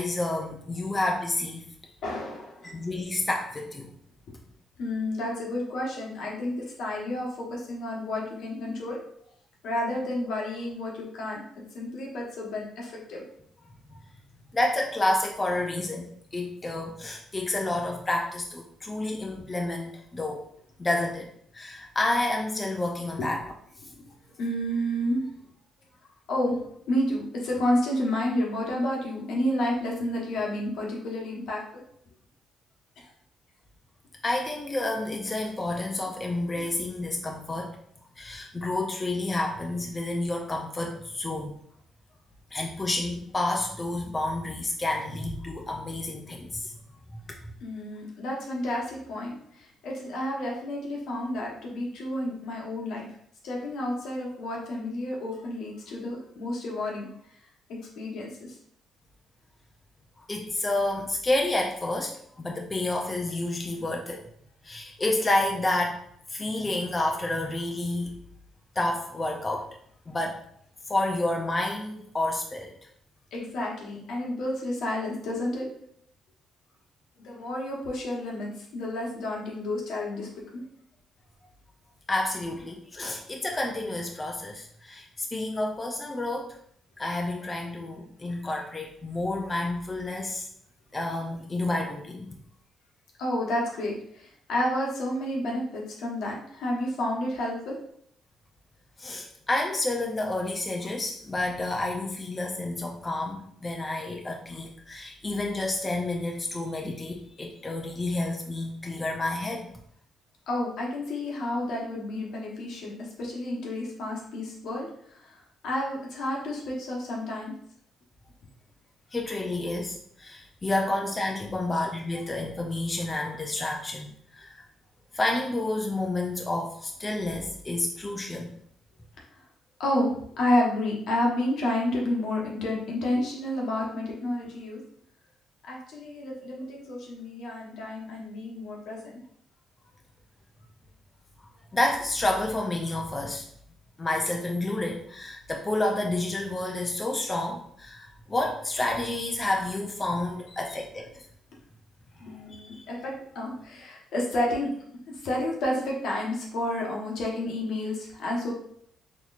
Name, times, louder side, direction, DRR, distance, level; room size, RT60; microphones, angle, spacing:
voice 1, 0.0-1.6 2.6-4.0 14.5-20.4 20.8-23.4 34.2-37.8 38.2-41.5 42.5-46.7 47.3-47.5 60.3-64.2 64.6-66.0 66.3-68.1 68.8-69.8 70.1-70.4 70.9-72.7 82.1-86.6 87.0-90.5 90.9-92.3 99.0-109.7 119.1-124.7 125.1-128.5 141.7-143.4 144.0-151.1 152.5-152.9, left 2 dB, 25° left, 0 dB, 0.5 m, -30 dB
voice 2, 2.0-2.7 4.8-9.0 9.6-11.4 11.7-13.2 23.2-23.3 23.9-24.0 24.4-25.3 26.3-31.8 33.0-33.1 47.6-53.1 53.4-57.1 57.7-58.6 73.3-75.7 77.2-80.6 93.2-97.8 110.5-115.4 115.6-117.5 129.8-134.8 135.7-139.2 150.7-150.8 152.2-154.7 155.2-158.5, left 1 dB, 75° left, -2 dB, 1.0 m, -30 dB
4.0 x 2.9 x 2.4 m, 0.67 s
cardioid pair, 90°, 0 cm